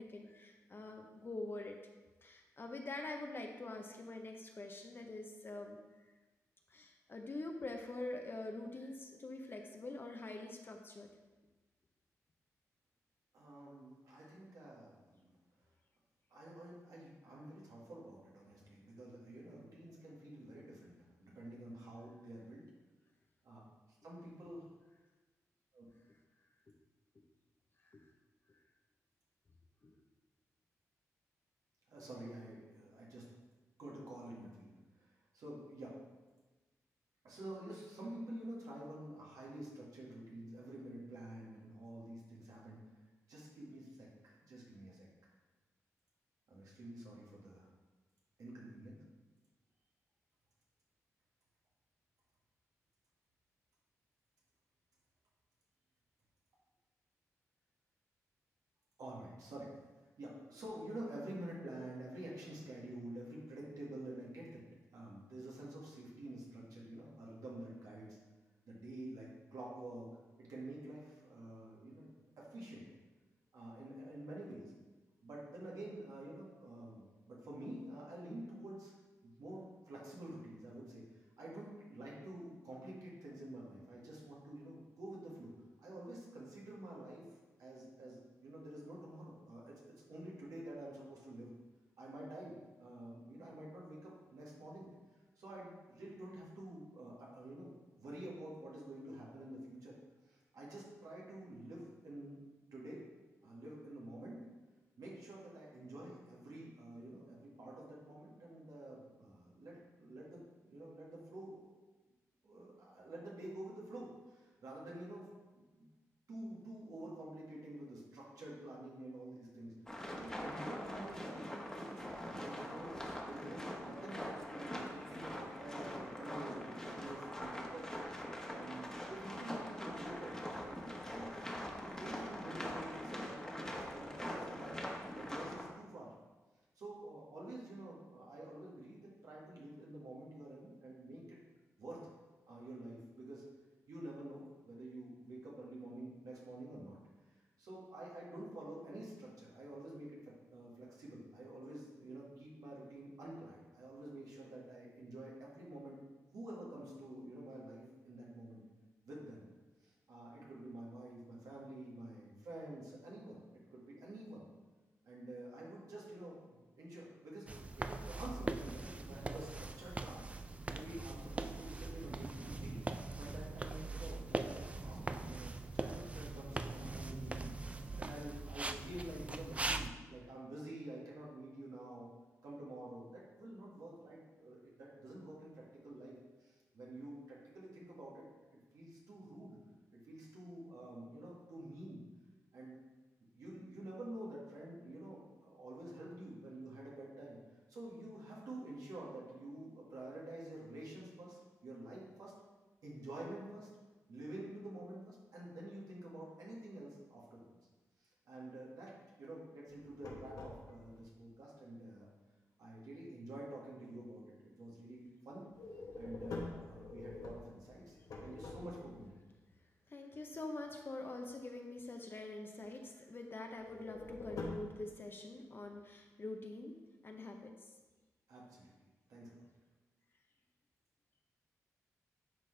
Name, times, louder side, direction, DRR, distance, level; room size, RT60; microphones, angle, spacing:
voice 1, 0.0-1.8 2.2-5.8 6.7-11.1 26.1-26.2 27.8-28.1 28.5-28.6 29.8-29.9 219.9-226.7 227.0-227.7, left 2 dB, 40° left, 3 dB, 0.7 m, -45 dB
voice 2, 13.3-15.3 16.3-20.9 21.2-22.6 23.4-23.6 24.0-24.6 25.7-25.8 31.9-33.3 33.8-36.0 37.2-42.8 43.3-45.3 46.5-47.7 48.4-49.0 59.0-59.7 60.2-64.6 64.9-68.2 68.7-70.1 70.4-72.9 73.5-74.7 75.2-78.9 79.4-81.0 81.4-85.5 85.8-87.3 87.6-91.5 92.0-94.9 95.4-97.7 98.0-100.0 100.2-102.4 102.7-103.0 103.4-104.4 105.0-111.7 112.4-115.3 115.5-115.9 116.3-119.7 120.1-127.9 128.5-130.8 131.0-134.8 135.2-136.1 136.8-141.4 141.8-142.1 142.4-143.5 143.9-147.0 147.6-156.0 156.3-158.6 159.0-159.5 159.8-163.4 163.7-164.5 165.1-167.5 167.8-170.3 170.7-172.8 173.2-177.6 178.0-182.1 182.4-188.2 188.7-189.6 189.9-192.0 192.5-192.8 193.3-202.3 202.8-203.7 204.1-207.6 208.0-212.1 212.6-215.5 215.9-219.2 228.3-228.7 229.1-229.4, right 1 dB, 85° right, -4 dB, 1.8 m, -49 dB
sound 1, 119.9-135.7, left 1 dB, 10° left, 1.2 m, -44 dB
sound 2, 167.5-179.9, right 2 dB, 20° right, 0.4 m, -42 dB
sound 3, 209.7-211.0 215.5-219.1 223.6-224.8, left 3 dB, 75° left, 1.0 m, -46 dB
10.0 x 4.1 x 3.3 m, 1.2 s
cardioid pair, 75°, 6 cm